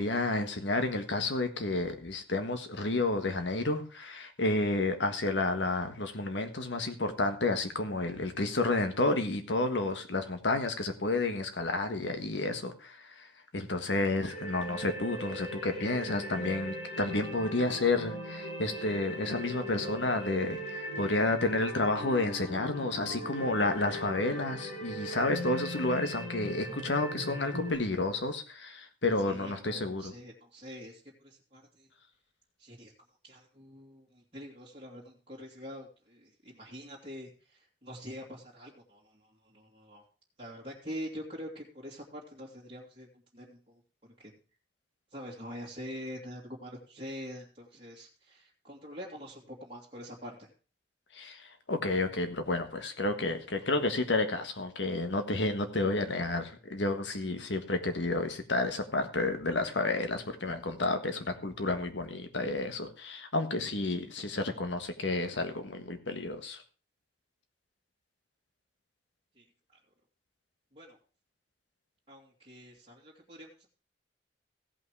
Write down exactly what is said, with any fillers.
a enseñar en el caso de que visitemos Río de Janeiro, eh, hacia la- la- los monumentos más importantes, así como el, el Cristo Redentor y, y todas las montañas que se pueden escalar y, y eso. Entonces, no, no sé tú, no sé tú qué piensas. También, también podría ser este, esa misma persona de, podría tener el trabajo de enseñarnos, así como la- las favelas y, sabes, todos esos lugares, aunque he escuchado que son algo peligrosos, pero no, no Sí, estoy no, no seguro. sé, no sé, es que por esa parte sería como que algo muy peligroso, la verdad, un poco arriesgado. Eh, imagínate, nos llega a pasar algo, no, no, no, no, no, no, no. La verdad que yo creo que por esa parte nos tendríamos que contener un poco, porque, sabes, no vaya a ser, algo malo suceda, entonces controlémonos un poco más por esa parte. Ok, ok, pero bueno, pues creo que, que creo que sí te haré caso, aunque no te, no te voy a negar. Yo sí siempre he querido visitar esa parte de, de las favelas porque me han contado que es una cultura muy bonita y eso, aunque sí, sí se reconoce que es algo muy, muy peligroso. Sí, claro, bro. Bueno, aunque, ¿sabes lo que podríamos hacer?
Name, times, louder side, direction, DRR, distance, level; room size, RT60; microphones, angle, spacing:
voice 1, 0.0-30.1 51.1-66.6, left 2 dB, 85° left, 7 dB, 1.5 m, -31 dB
sound 1, 14.3-27.7, equal, 45° left, 5.3 m, -39 dB
voice 2, 29.2-31.9 32.6-32.9 33.2-40.0 40.4-44.4 45.1-50.5 69.4-69.5 70.7-71.0 72.1-73.7, equal, 35° right, -5 dB, 2.4 m, -45 dB
16.0 x 5.7 x 4.8 m, 0.36 s
head